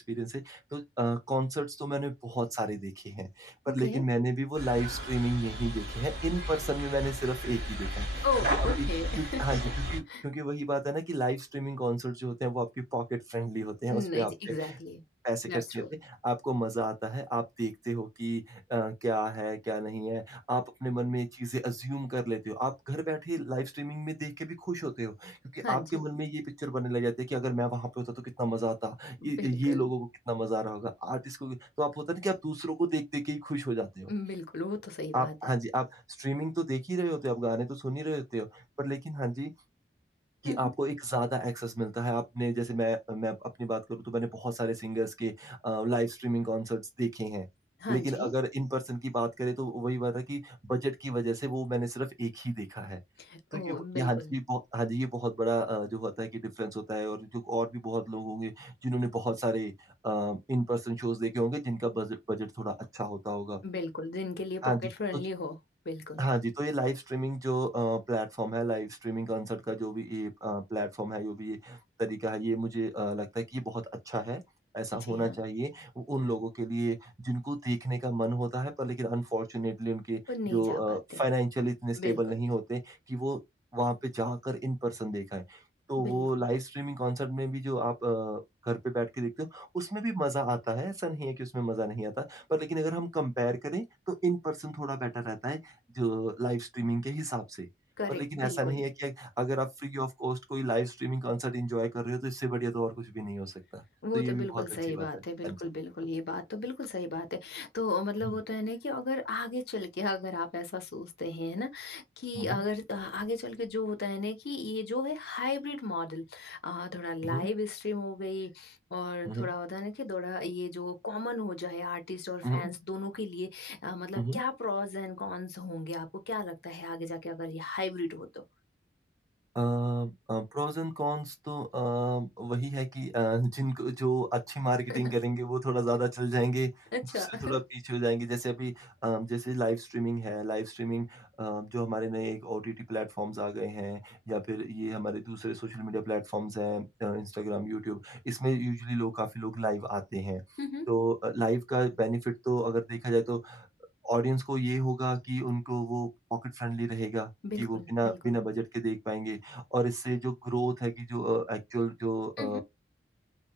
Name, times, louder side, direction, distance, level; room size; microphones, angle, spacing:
voice 1, 0.1-8.3 8.6-8.9 9.2-9.6 9.9-14.3 14.6-14.8 15.2-34.1 35.1-39.5 40.4-47.5 47.9-53.0 53.5-59.7 60.0-63.6 64.6-64.8 66.2-74.4 74.7-80.2 80.5-83.4 83.7-85.6 85.9-97.7 98.1-103.8 104.1-105.1 105.4-105.6 108.2-108.4 112.4-112.6 117.2-117.5 119.2-119.5 122.4-122.7 124.2-124.4 129.5-136.7 137.2-150.4 150.9-153.7 154.0-157.3 157.6-162.6, right 1 dB, 20° right, 0.5 m, -32 dB
voice 2, 3.7-4.0 8.2-9.7 10.1-10.2 13.9-15.0 15.4-15.6 25.6-26.0 29.2-29.8 34.1-35.3 40.4-40.7 47.8-48.3 53.2-54.3 63.6-65.6 65.9-66.2 74.9-75.4 80.3-81.2 82.0-82.2 86.0-86.3 98.0-98.8 104.0-128.4 134.9-135.0 136.9-137.6 150.6-150.9 157.4-158.4 162.4-162.6, left 3 dB, 65° left, 0.6 m, -35 dB
sound 1, 4.5-10.0, equal, 60° right, 1.4 m, -34 dB
2.7 x 2.1 x 2.7 m
head